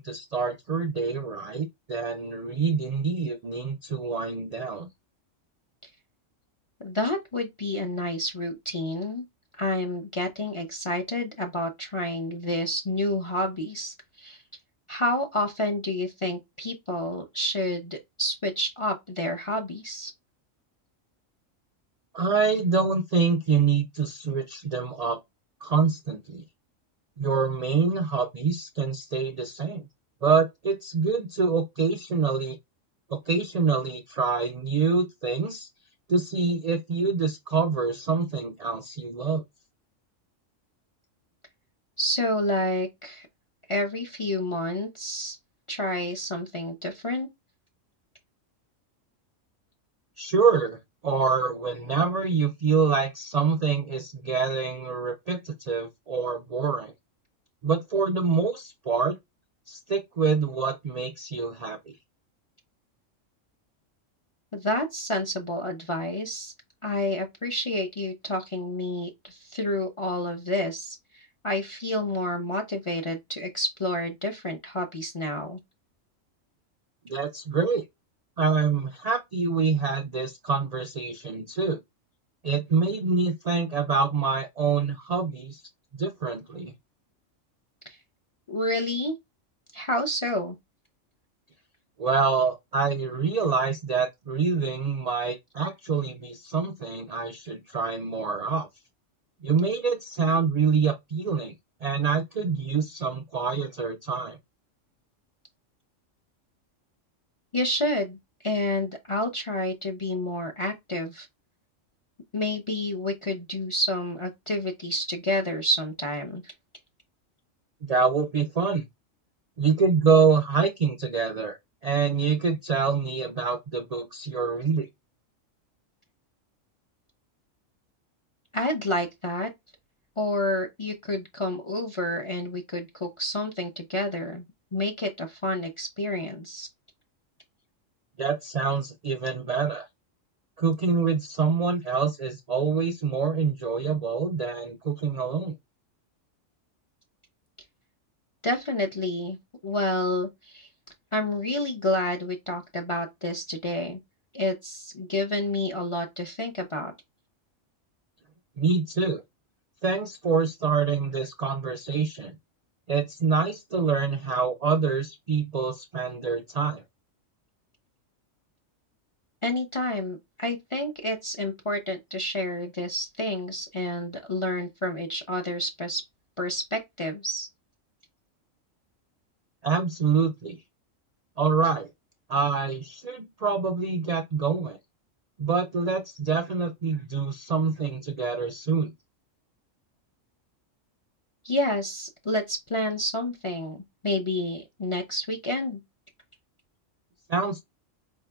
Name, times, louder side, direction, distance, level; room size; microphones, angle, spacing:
voice 1, 0.0-4.9 22.1-25.2 25.6-26.4 27.2-29.8 30.2-32.6 33.1-35.7 36.1-39.4 50.2-56.9 57.6-59.2 59.7-61.8 77.1-77.8 78.4-81.8 82.4-85.6 85.9-86.7 92.0-98.7 99.4-101.5 101.8-104.4 117.8-118.9 119.6-121.6 121.8-124.9 138.2-139.8 140.6-145.5 158.6-159.2 159.8-162.3 162.9-166.8 179.6-180.6 181.4-181.9 182.3-184.8 185.4-188.9 197.3-197.6, right 5 dB, 80° right, 0.3 m, -26 dB
voice 2, 6.8-9.2 9.6-14.4 14.9-20.1 42.0-43.3 43.7-45.4 45.7-47.3 64.5-66.5 66.8-75.6 87.9-88.0 88.5-89.1 89.7-90.6 107.5-108.2 108.4-111.3 112.3-116.5 128.5-129.5 130.2-134.4 134.7-136.7 148.4-149.4 149.6-150.7 151.1-154.0 154.3-156.9 169.4-176.0 176.4-177.5 181.6-181.7 191.4-195.8, left 1 dB, 40° left, 0.4 m, -29 dB
5.0 x 2.7 x 2.2 m
omnidirectional pair, 1.3 m